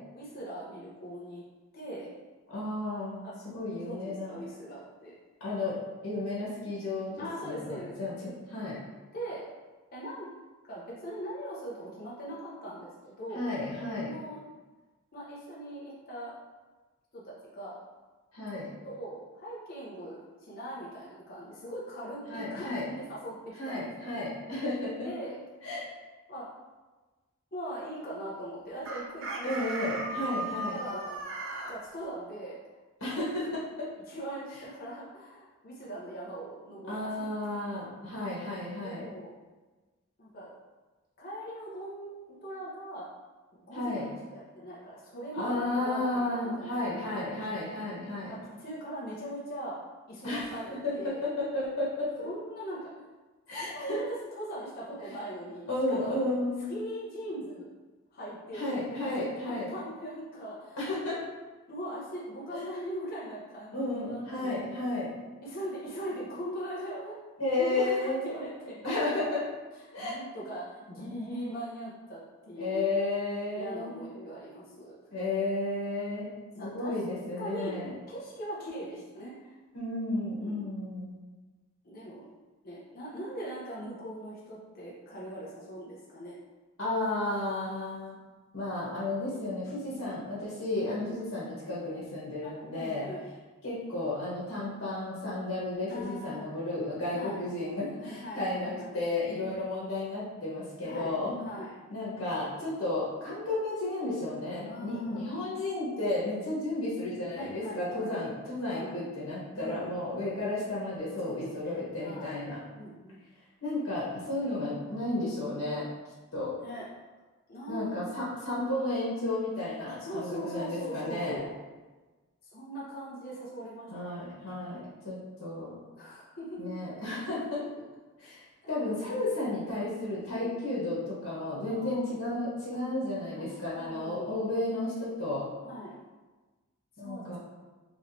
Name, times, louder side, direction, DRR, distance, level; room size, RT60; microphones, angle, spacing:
voice 1, 0.1-1.4 1.7-2.1 3.2-3.3 3.9-5.1 7.2-8.0 9.1-9.5 9.9-10.3 10.6-13.5 14.0-14.4 15.1-16.4 17.1-17.8 18.5-18.6 18.8-24.2 25.0-25.4 26.3-26.5 27.5-29.5 29.8-30.1 30.7-31.2 31.7-32.6 33.4-33.6 34.1-37.7 38.5-39.3 40.2-40.5 41.2-43.1 43.6-47.3 48.2-49.8 50.1-51.2 52.2-53.0 53.6-54.0 54.4-56.3 56.7-57.6 58.1-58.7 59.0-59.1 59.4-60.9 61.7-64.8 65.4-67.2 67.6-68.8 70.0-72.9 73.5-74.9 76.5-77.0 77.4-77.7 78.1-79.5 80.4-80.6 81.8-82.3 82.6-86.4 89.9-90.1 91.0-91.2 92.4-93.2 95.9-96.4 97.1-97.4 98.0-98.9 99.3-99.5 100.8-101.1 101.4-101.7 104.6-105.3 107.3-108.1 108.7-108.9 109.5-110.0 111.2-112.3 112.8-113.2 116.6-116.8 117.5-118.0 119.9-121.5 122.5-124.3 124.6-124.7 125.9-126.7 128.6-128.8 130.3-130.5 131.6-132.0 133.3-134.4 135.6-135.9 137.0-137.4, right 1 dB, 45° left, -7 dB, 1.0 m, -41 dB
voice 2, 2.5-4.4 5.4-5.8 6.0-8.8 13.3-14.1 18.3-18.7 22.3-22.9 23.6-25.1 25.6-25.8 29.4-30.8 33.0-33.6 36.9-39.1 43.7-44.1 45.4-48.3 50.2-50.5 50.8-52.1 53.5-54.0 55.7-56.6 58.5-59.7 60.8-61.2 62.5-62.6 63.7-65.1 67.4-68.4 68.8-69.4 69.9-70.2 72.6-74.0 75.1-76.3 76.6-77.9 79.7-81.1 86.8-88.2 88.5-93.1 93.6-101.3 101.9-112.6 113.6-115.9 116.3-116.5 117.7-121.4 123.9-125.7 126.6-127.6 128.2-135.5 137.0-137.4, left 2 dB, 90° left, -7 dB, 1.3 m, -33 dB
Chicken rooster, 28.9-31.7, right 2 dB, 65° right, 0.6 m, -36 dB
4.7 x 3.1 x 2.8 m, 1.2 s
head